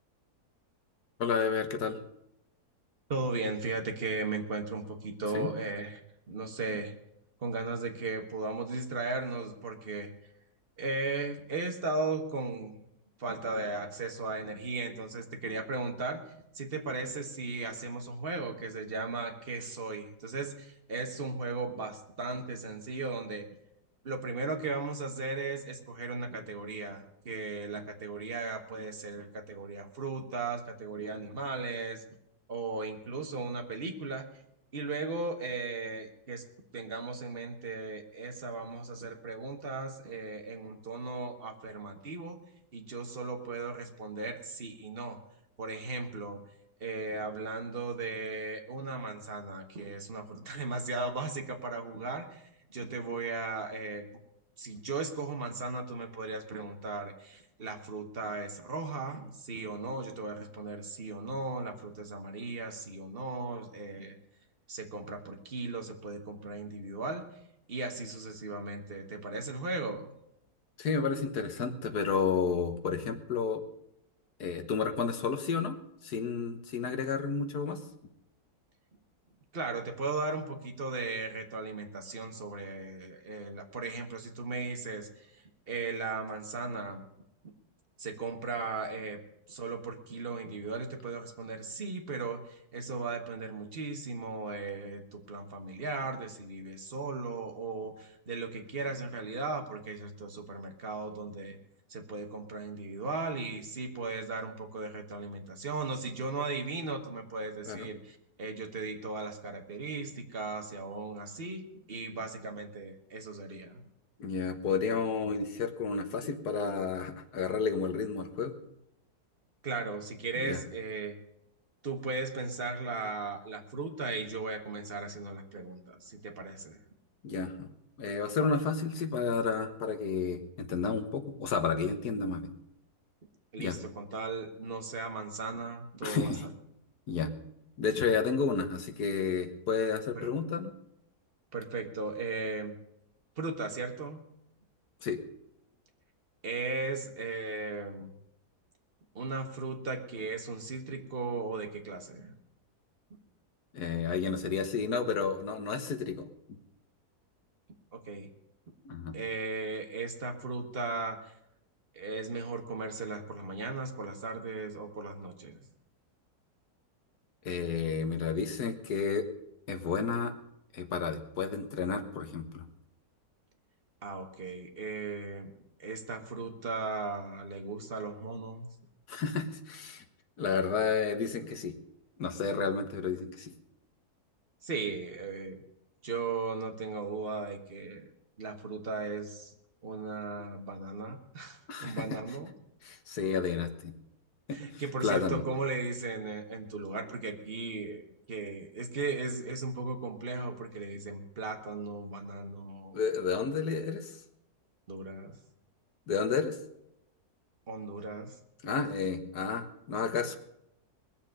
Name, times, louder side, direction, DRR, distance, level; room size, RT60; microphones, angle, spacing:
voice 1, 1.2-2.0 5.3-5.5 70.8-73.6 74.4-75.8 76.0-77.8 107.7-107.9 114.2-118.6 120.4-120.6 127.2-127.7 128.0-132.5 133.6-133.8 136.0-136.4 137.1-137.3 137.8-140.7 145.0-145.2 153.7-156.3 158.9-159.2 167.5-169.3 169.7-170.3 170.7-172.7 179.1-180.0 180.4-181.7 182.2-183.5 191.7-192.2 192.8-193.9 194.5-195.4 202.9-204.2 206.1-206.6 208.6-210.4, left 5 dB, 75° left, 8 dB, 1.8 m, -31 dB
voice 2, 3.1-6.0 6.3-6.9 7.4-10.1 10.8-12.8 13.2-16.2 16.5-23.4 24.0-32.0 32.5-34.3 34.7-36.4 36.7-42.4 42.7-45.2 45.6-46.4 46.8-52.4 52.7-54.0 54.6-64.2 64.7-67.2 67.7-70.1 79.5-85.3 85.7-87.0 88.0-89.2 89.5-101.6 101.9-113.8 119.6-121.1 121.8-126.8 133.5-136.3 140.1-140.3 141.5-142.7 143.4-144.2 146.4-148.1 149.1-152.4 157.9-158.3 159.1-161.3 161.9-165.6 174.0-175.5 175.8-178.7 184.6-185.6 186.0-188.1 188.4-189.5 189.8-192.5 194.5-203.0 204.9-205.4 207.7-208.3, right 3 dB, 35° right, 4 dB, 1.7 m, -37 dB
20.5 x 7.2 x 6.5 m, 0.79 s
omnidirectional pair, 1.7 m